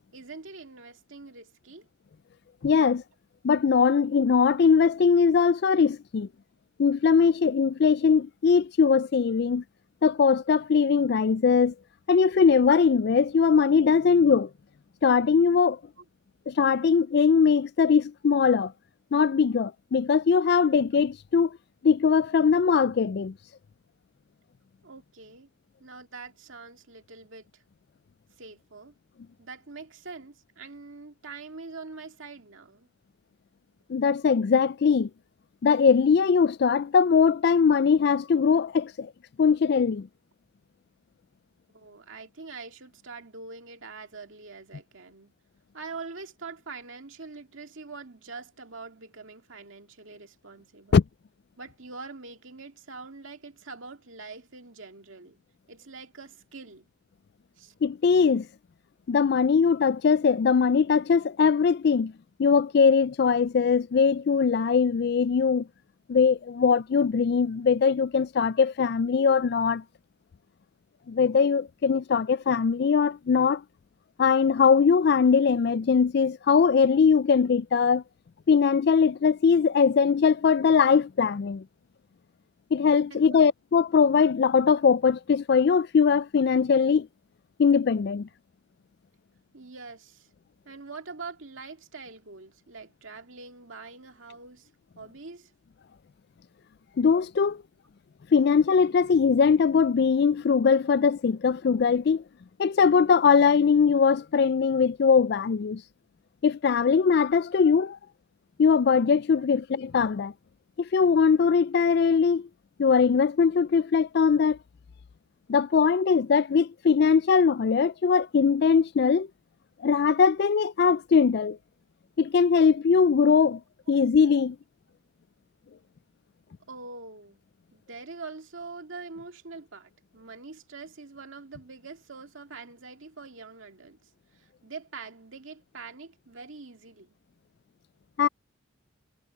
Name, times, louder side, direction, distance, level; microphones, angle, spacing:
voice 1, 0.1-1.9 16.0-16.1 24.8-25.5 25.8-27.6 28.4-28.9 29.4-32.9 41.7-45.3 45.7-51.0 51.6-55.4 55.7-56.9 57.6-57.7 83.1-83.4 89.5-90.3 90.7-94.7 95.0-95.5 126.7-127.4 127.7-137.2, right 4 dB, 85° right, 2.1 m, -44 dB
voice 2, 2.6-3.0 3.4-6.3 6.8-9.6 10.0-11.7 12.1-14.5 15.0-15.8 16.5-18.7 19.1-21.6 21.8-23.3 33.9-35.1 35.6-39.1 39.4-40.1 50.9-51.0 57.8-58.5 59.1-62.1 62.4-65.7 66.1-69.8 71.1-73.6 74.2-78.0 78.5-81.6 82.7-87.1 87.6-88.3 97.0-97.6 98.3-102.2 102.6-105.8 106.4-108.0 108.6-110.3 110.8-112.5 112.8-114.6 115.5-119.3 119.8-121.6 122.2-123.6 123.9-124.6 138.2-138.3, left 6 dB, 55° left, 0.3 m, -21 dB
head